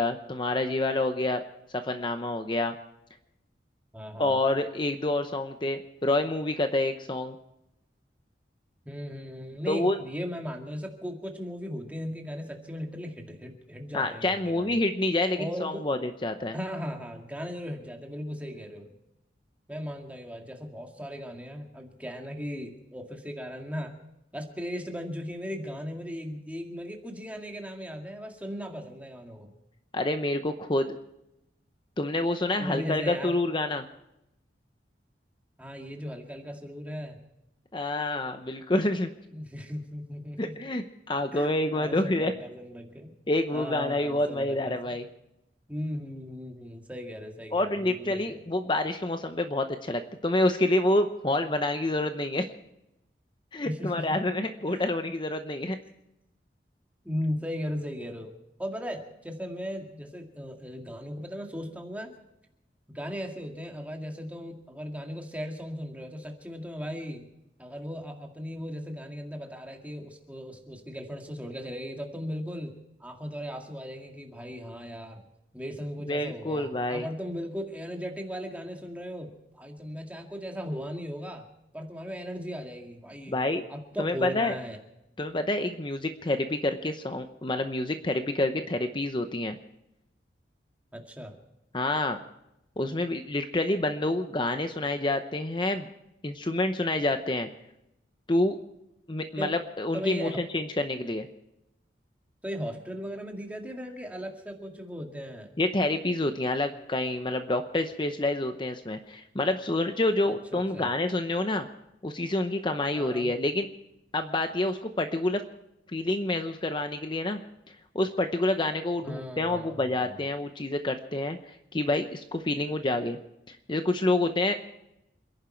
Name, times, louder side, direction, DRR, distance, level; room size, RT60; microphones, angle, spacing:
voice 1, 0.0-1.4 1.7-2.7 4.2-7.4 9.7-10.0 13.9-16.5 29.9-31.0 32.0-33.9 37.7-39.1 40.4-42.3 43.3-45.0 47.5-52.5 53.5-55.8 76.1-77.1 83.3-83.6 84.0-84.5 85.2-89.6 91.7-92.2 92.8-95.9 96.2-97.5 98.3-98.6 99.1-101.3 105.6-111.7 112.0-113.7 114.1-115.4 115.9-117.4 117.9-123.2 123.5-124.5, left 2 dB, 25° left, 7 dB, 0.8 m, -28 dB
voice 2, 3.9-4.4 8.9-14.8 15.4-15.9 16.5-18.9 19.7-23.9 24.3-29.5 32.6-33.4 35.6-37.2 39.3-40.4 41.3-43.1 43.5-44.9 45.7-48.4 53.6-54.0 54.7-54.8 57.0-58.3 58.6-62.1 62.9-67.3 67.6-72.7 73.0-75.2 75.5-81.5 81.7-83.4 83.7-84.8 90.9-91.4 99.4-99.5 99.9-100.4 102.4-105.6 110.5-110.9 112.9-113.3 119.0-120.2, equal, 10° right, 2 dB, 2.1 m, -37 dB
28.0 x 11.0 x 4.5 m, 0.87 s
head